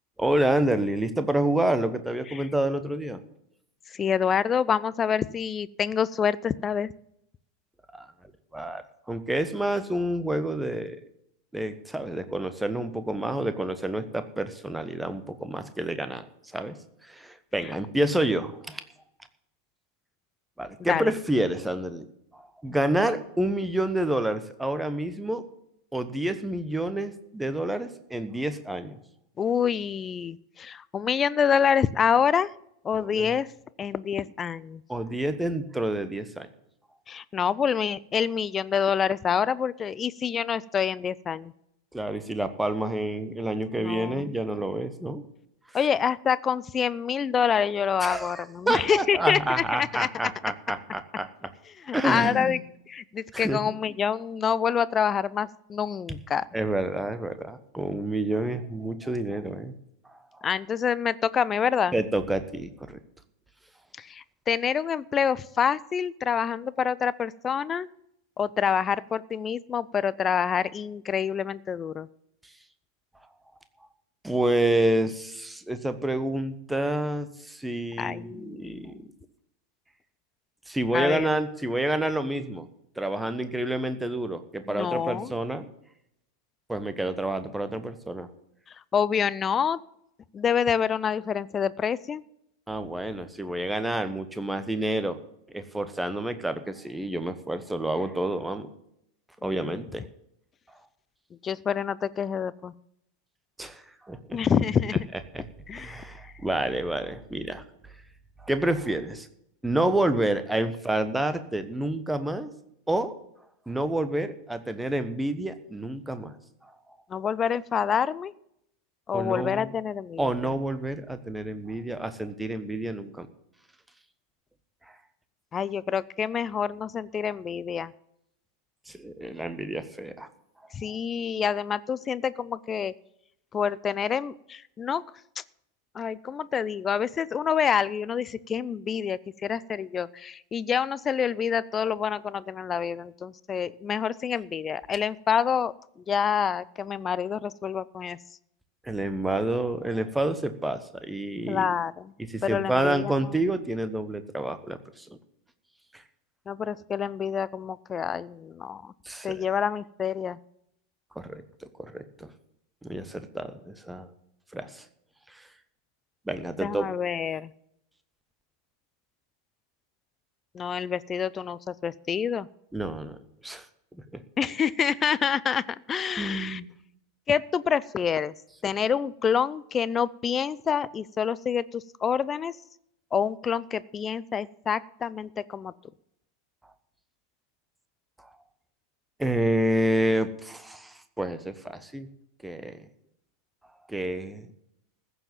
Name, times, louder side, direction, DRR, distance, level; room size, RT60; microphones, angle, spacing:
voice 1, 0.2-3.2 7.9-8.1 8.5-11.0 11.5-16.2 16.5-18.8 20.6-22.0 22.3-25.4 25.9-29.0 33.1-33.3 34.9-36.5 41.9-45.2 48.0-51.5 51.9-52.6 53.3-53.6 56.5-59.7 60.1-60.5 61.9-63.0 74.2-79.1 80.7-82.7 83.0-85.7 86.7-88.3 92.7-95.2 95.5-98.7 99.4-100.1 103.6-104.2 105.7-107.6 108.4-109.3 109.6-112.5 112.9-113.1 113.7-116.3 116.6-116.7 119.1-119.7 120.2-123.3 128.9-130.3 148.8-151.7 152.3-155.2 155.9-156.0 159.0-159.4 161.1-161.4 161.8-162.3 162.8-164.1 164.5-164.8 165.3-165.5 166.3-166.9 172.7-173.2 173.4-173.7 173.9-174.2 176.2-176.7 189.2-192.1 192.4-192.9 193.9-194.5, right 1 dB, 5° right, 10 dB, 1.0 m, -28 dB
voice 2, 3.9-6.9 17.6-17.7 20.9-21.1 29.4-32.5 32.8-33.5 33.8-34.8 37.1-41.5 43.8-44.3 45.7-50.3 51.9-52.6 52.9-56.5 60.4-62.0 64.0-67.9 68.4-72.1 78.0-78.9 80.9-81.3 84.7-85.4 88.7-89.8 90.3-92.2 99.4-99.8 101.4-102.7 104.3-105.1 105.7-106.3 117.1-118.3 119.1-120.5 125.5-127.9 130.7-132.9 133.5-135.0 135.4-135.5 135.9-148.2 151.5-152.1 152.4-153.3 156.5-158.9 159.2-160.4 166.6-167.5 170.5-172.5 174.4-176.6 177.3-178.3 178.6-182.6 183.1-185.7, left 7 dB, 20° left, 19 dB, 0.4 m, -27 dB
15.0 x 7.0 x 7.4 m, 0.77 s
figure-of-eight pair, 90°, 0 cm